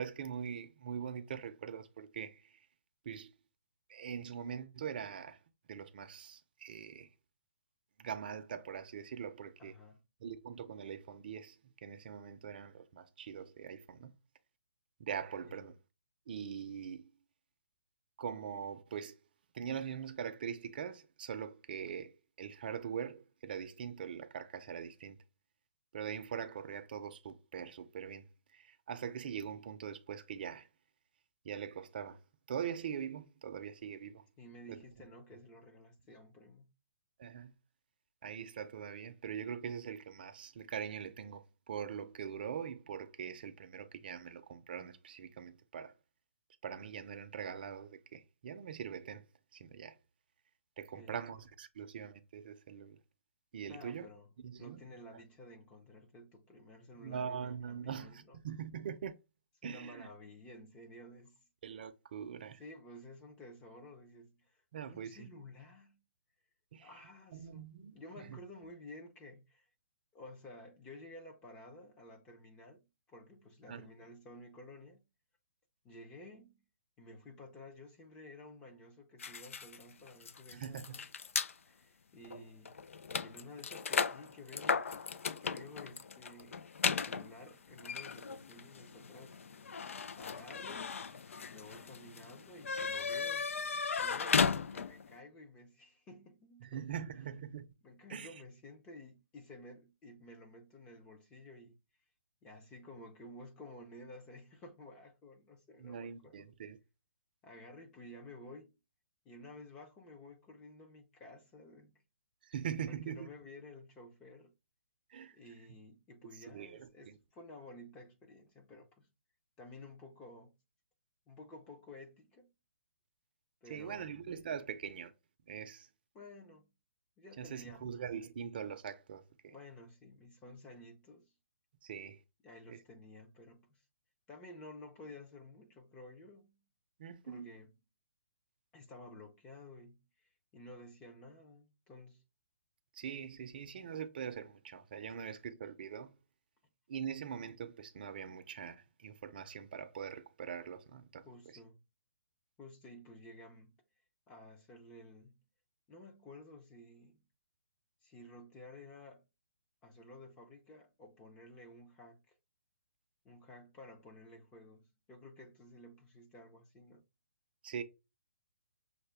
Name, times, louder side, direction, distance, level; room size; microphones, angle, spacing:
voice 1, 0.0-2.6 3.0-3.3 3.9-5.4 5.7-7.1 8.0-9.8 10.2-14.1 15.0-15.8 16.3-17.0 18.2-19.2 19.5-25.2 25.9-30.7 31.4-32.2 32.5-34.2 34.7-34.8 37.2-37.5 38.2-45.9 46.6-49.2 49.5-50.0 50.8-53.0 53.5-54.1 54.4-54.8 57.0-59.1 59.6-60.1 61.6-62.6 64.7-65.3 66.7-67.1 67.3-68.0 68.3-68.4 73.7-73.9 80.5-81.0 82.2-82.4 96.6-97.7 98.1-98.3 105.8-106.8 112.4-113.3 115.1-115.4 116.2-117.2 123.7-125.1 125.5-125.9 127.4-129.5 131.8-132.2 132.7-132.8 137.0-137.5 142.9-146.1 146.9-151.6 167.6-167.8, right 8 dB, 45° right, 0.5 m, -42 dB
voice 2, 9.6-10.0 15.4-15.6 34.4-36.7 50.9-51.2 53.7-54.3 54.6-58.4 59.6-61.3 62.6-64.6 64.9-66.0 66.8-69.7 70.1-75.1 75.8-76.6 77.0-81.1 81.6-82.9 83.2-84.8 85.4-89.4 90.2-91.0 91.5-93.5 94.0-97.0 97.8-101.8 102.4-106.5 107.4-108.7 109.2-112.0 113.1-114.5 115.3-119.1 119.6-120.5 121.3-122.5 123.6-124.3 126.1-126.7 127.2-128.0 129.5-131.3 132.4-133.8 134.3-136.6 137.2-137.8 138.7-142.2 151.2-151.8 152.6-153.8 154.3-155.4 155.9-157.2 158.0-159.2 159.8-162.3 163.2-167.0, left 2 dB, 15° left, 0.6 m, -53 dB
sound 1, 79.2-81.5 82.2-82.4 82.6-95.1, left 5 dB, 75° left, 0.4 m, -36 dB
6.4 x 2.2 x 3.3 m
hypercardioid pair, 160°, 7 cm